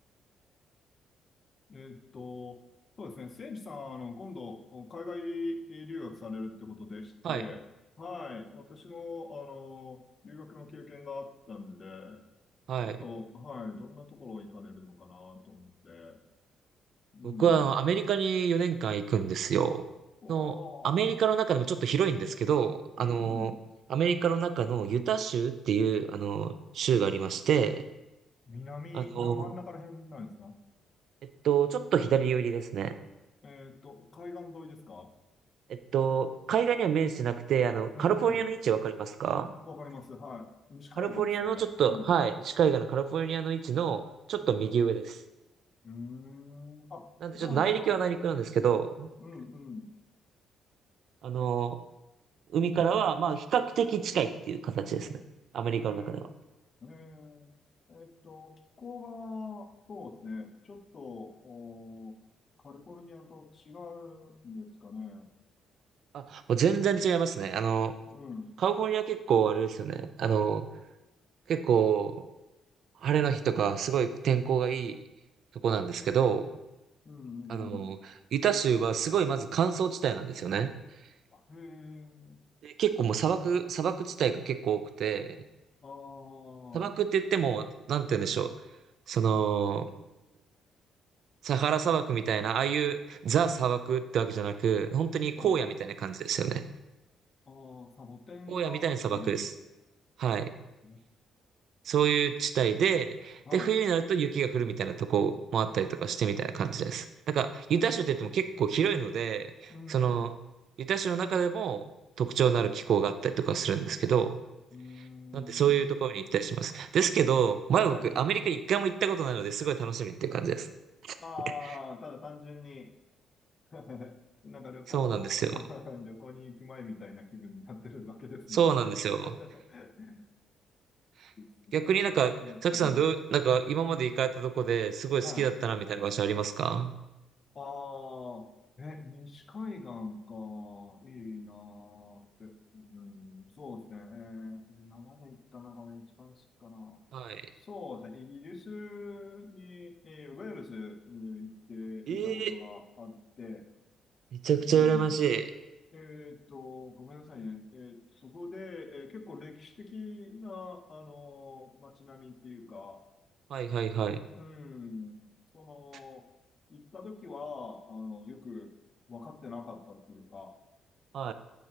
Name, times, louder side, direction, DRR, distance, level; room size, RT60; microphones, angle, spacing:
voice 1, 1.7-2.6 3.0-7.6 8.0-12.2 12.8-16.2 17.1-17.7 20.2-21.2 23.0-23.6 28.5-30.6 33.4-35.1 37.9-38.5 39.6-42.1 44.4-44.7 45.8-48.0 49.2-49.9 51.4-51.6 55.7-56.3 56.8-57.5 57.9-62.2 62.6-65.3 68.1-68.5 77.0-77.9 81.3-82.4 85.8-86.9 95.4-95.6 97.5-99.5 100.8-101.0 103.5-103.7 107.9-108.0 109.7-110.2 112.5-112.7 114.7-115.8 117.9-118.1 121.2-122.9 123.7-124.2 124.4-130.2 131.4-132.0 132.4-133.0 135.2-135.5 137.5-138.5 138.8-147.0 147.5-153.7 154.6-155.1 155.9-163.0 164.3-165.3 165.5-166.3 166.7-168.7 169.1-170.6, left 3 dB, 40° left, 6 dB, 0.8 m, -44 dB
voice 2, 17.2-19.8 20.3-20.5 20.8-23.5 23.9-27.8 28.9-29.5 31.4-33.0 35.7-39.5 41.0-44.0 44.3-45.2 47.2-49.1 51.2-51.8 52.5-55.2 55.5-56.3 66.1-67.9 68.6-70.7 71.5-72.1 73.0-75.0 75.6-76.5 77.5-78.0 78.3-80.7 82.6-85.4 86.7-88.5 89.1-89.9 91.4-96.6 98.5-99.5 100.2-100.5 101.9-110.3 110.8-111.9 112.2-114.4 115.3-120.7 121.0-121.1 124.9-125.5 128.5-129.3 131.7-132.3 132.6-136.9 147.1-147.4 152.1-152.5 154.3-155.4 163.5-164.2 171.1-171.3, right 7 dB, 65° right, 11 dB, 0.4 m, -28 dB
9.3 x 4.8 x 3.0 m, 0.97 s
cardioid pair, 90°, 0 cm